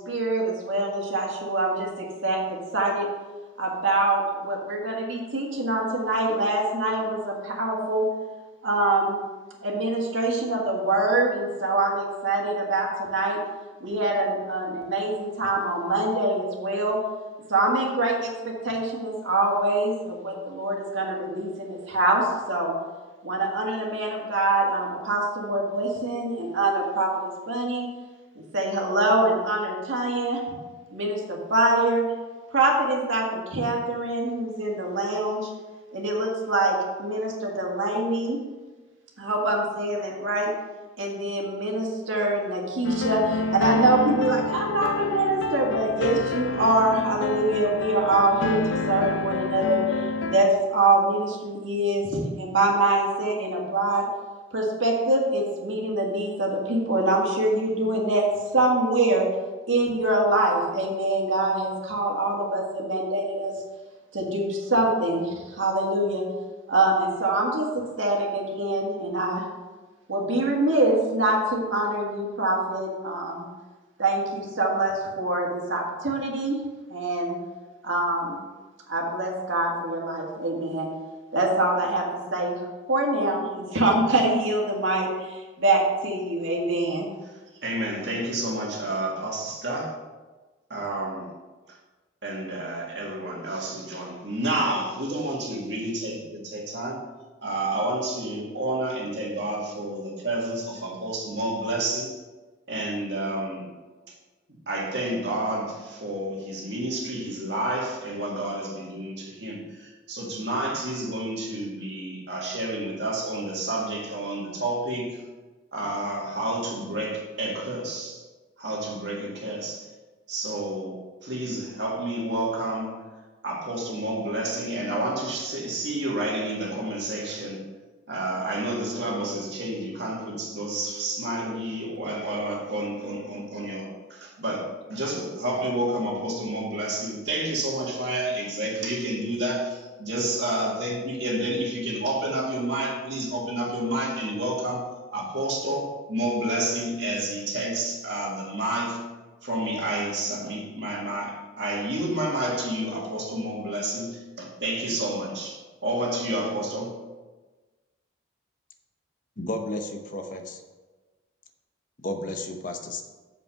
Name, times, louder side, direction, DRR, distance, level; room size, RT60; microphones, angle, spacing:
voice 1, 0.1-3.1 3.6-8.0 8.6-9.2 9.6-13.4 13.8-17.0 17.5-22.7 23.2-27.9 28.5-30.4 30.9-32.0 32.5-35.5 35.9-38.4 39.2-40.5 41.0-49.8 50.2-54.1 54.5-58.2 58.5-59.3 59.7-63.5 64.1-66.2 66.7-67.7 68.0-69.4 70.1-73.5 74.0-76.6 76.9-77.4 77.8-78.4 78.9-80.9 81.3-82.0 82.3-82.5 82.9-87.1, right 2 dB, 80° right, 0 dB, 1.8 m, -24 dB
sound 1, 42.8-50.4, left 3 dB, 70° left, 0.4 m, -28 dB
voice 2, 87.6-89.9 90.7-91.3 91.7-91.8 92.2-97.0 97.4-102.2 102.7-103.7 104.1-104.2 104.7-115.2 115.7-118.2 118.6-119.9 120.3-123.0 123.4-127.6 128.1-144.8 145.1-149.0 149.4-156.9, right 1 dB, 60° right, -2 dB, 2.0 m, -30 dB
voice 3, 159.4-160.6 162.0-163.1, left 1 dB, 40° left, 5 dB, 0.8 m, -33 dB
7.1 x 5.5 x 5.7 m, 1.2 s
head